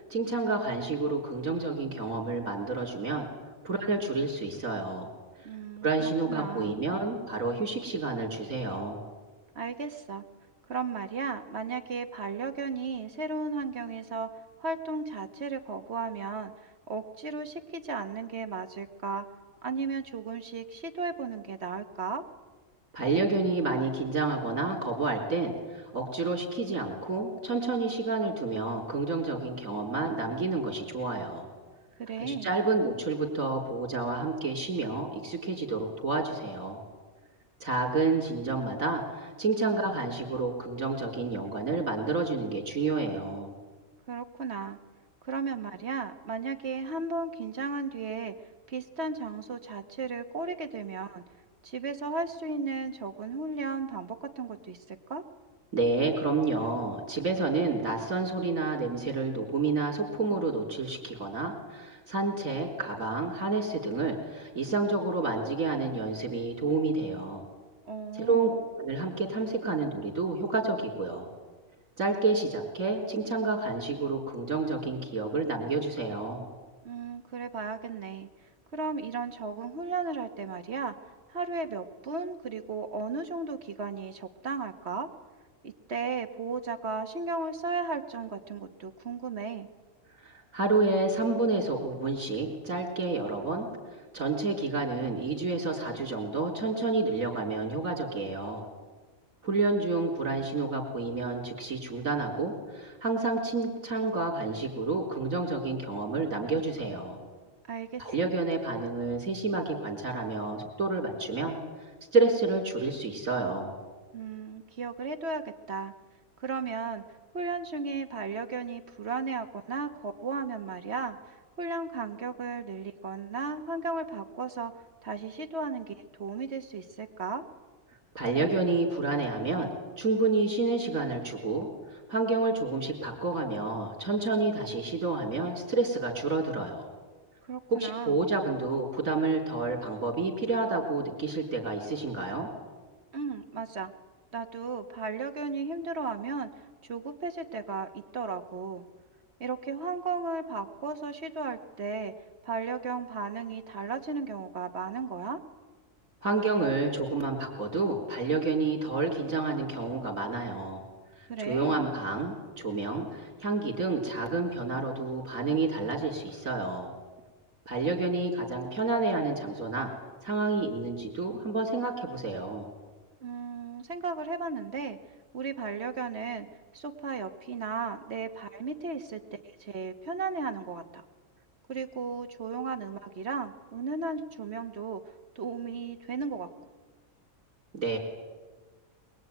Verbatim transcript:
칭찬과 간식으로 긍정적인 경험을 만들어주면 불안을 줄일 수 있어요. 음, 불안 신호가 그렇구나. 보이면 바로 휴식 시간을 주세요. 알겠어. 그럼 말이야, 만약에 반려견이 새로운 환경에서 활동 자체를 거부하면 억지로 시키지 않는 게 맞을까? 아니면 조금씩 시도해보는 게 나을까? 반려견이 많이 긴장하거나 거부할 땐 억지로 시키지 않고 천천히 시간을 두며 긍정적인 경험만 남기는 것이 좋아요. 아주 그래. 짧은 노출부터 보호자와 함께 쉬며 익숙해지도록 도와주세요. 작은 진전마다 칭찬과 간식으로 긍정적인 연관을 만들어주는 게 중요해요. 그렇구나. 그러면 말이야, 만약에 한번 긴장한 뒤에 비슷한 장소 자체를 꺼리게 되면 집에서 할 수 있는 적은 훈련 방법 같은 것도 있을까? 네, 그럼요. 집에서는 낯선 소리나 냄새를 녹음이나 소품으로 노출시키거나 산책, 가방, 하네스 등을 일상적으로 만지게 하는 연습이 도움이 돼요. 새로운 어, 공간을 함께 탐색하는 놀이도 효과적이고요. 짧게 시작해 칭찬과 간식으로 긍정적인 기억을 남겨주세요. 음, 그래 봐야겠네. 그럼 이런 적응 훈련을 할 때 말이야, 하루에 몇 분, 그리고 어느 정도 기간이 적당할까? 이때 보호자가 신경을 써야 할 점 같은 것도 궁금해. 하루에 삼 분에서 오 분씩 짧게 여러 번, 전체 기간은 이 주에서 사 주 정도 천천히 늘려가면 효과적이에요. 훈련 중 불안 신호가 보이면 즉시 중단하고 항상 칭찬과 간식으로 긍정적인 경험을 남겨주세요. 알겠어. 반려견의 반응을 세심하게 관찰하며 속도를 맞추면 스트레스를 줄일 수 있어요. 음, 기억을 해둬야겠다. 그러면 훈련 중에 반려견이 불안해하거나 거부하면 말이야, 훈련 간격을 늘리거나 환경을 바꿔서 다시 시도하는 게 도움이 될 수 있을까? 반려견이 불안해하면 충분히 쉬는 시간을 주고 환경을 조금씩 바꿔가며 천천히 다시 시도하면 스트레스가 줄어들어요. 혹시 그렇구나. 보호자분도 부담을 덜 방법이 필요하다고 느끼실 때가 있으신가요? 응, 맞아. 나도 반려견이 힘들어하면 조급해질 때가 있더라고. 이렇게 환경을 바꿔서 시도할 때 반려견 반응이 달라지는 경우가 많은 거야? 환경을 조금만 바꿔도 반려견이 덜 긴장하는 경우가 많아요. 그래. 조용한 방, 조명, 향기 등 작은 변화로도 반응이 달라질 수 있어요. 반려견이 가장 편안해하는 장소나 상황이 있는지도 한번 생각해 보세요. 음, 생각을 해봤는데 우리 반려견은 소파 옆이나 내 발 밑에 있을 때 제일 편안해하는 것 같아. 그리고 조용한 음악이랑 은은한 조명도 도움이 되는 것 같고. 네.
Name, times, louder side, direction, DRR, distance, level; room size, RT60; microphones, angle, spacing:
voice 1, 0.1-3.3 3.6-5.1 5.8-9.0 22.9-31.5 32.2-36.8 37.6-43.5 55.7-67.4 68.1-71.3 72.0-76.5 90.2-93.7 94.1-98.6 99.4-107.2 108.0-111.6 112.1-113.7 128.1-129.7 130.0-131.7 132.1-136.9 137.7-142.5 156.2-160.8 161.2-166.9 167.7-169.9 170.2-172.7 187.7-188.0, right 3 dB, 70° right, 1 dB, 4.3 m, -29 dB
voice 2, 5.4-6.8 9.5-10.2 10.7-14.3 14.6-19.3 19.6-22.2 32.0-32.5 44.1-44.8 45.2-48.3 48.7-51.2 51.6-55.2 67.9-68.6 76.8-78.3 78.7-80.9 81.3-85.1 85.6-89.7 107.7-108.0 114.1-115.9 116.4-117.0 117.3-124.7 125.0-127.4 137.5-138.2 143.1-143.9 144.3-146.5 146.9-148.8 149.4-152.1 152.4-155.4 161.3-161.9 173.2-175.0 175.3-176.5 176.7-179.2 179.6-181.0 181.7-185.0 185.3-186.5, right 4 dB, 50° right, 7 dB, 1.7 m, -35 dB
23.0 x 22.0 x 9.3 m, 1.3 s
omnidirectional pair, 1.5 m